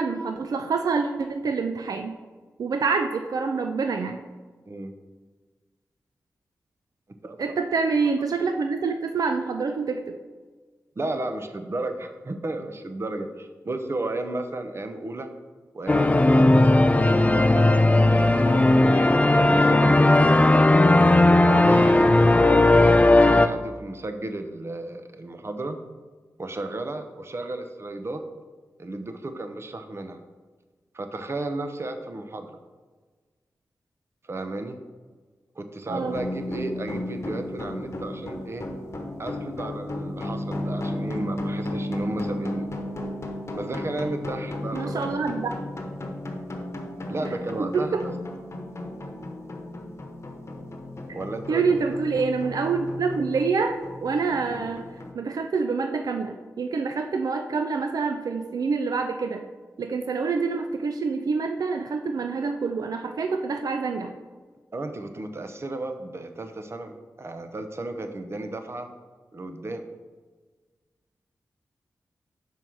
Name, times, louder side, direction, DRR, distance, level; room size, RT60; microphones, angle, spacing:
voice 1, 0.0-2.2 2.6-4.2 7.4-10.2 35.9-36.1 44.7-45.6 47.7-47.8 51.5-54.8 55.1-59.4 59.8-64.1, right 4 dB, 75° right, 5 dB, 0.4 m, -26 dB
voice 2, 7.2-7.6 11.0-15.3 15.7-20.8 21.4-22.1 22.6-25.8 26.4-28.2 28.8-30.2 30.9-32.6 34.2-34.8 35.6-38.7 39.2-42.7 43.6-45.1 47.1-48.1 51.1-51.7 54.5-54.6 64.7-68.9 69.3-69.9, right 2 dB, 40° right, 7 dB, 0.7 m, -34 dB
sound 1, 15.9-23.5, left 2 dB, 20° left, 0.4 m, -17 dB
sound 2, 35.9-55.1, left 1 dB, 45° left, 1.0 m, -34 dB
5.2 x 4.6 x 6.2 m, 1.4 s
cardioid pair, 60°, 6 cm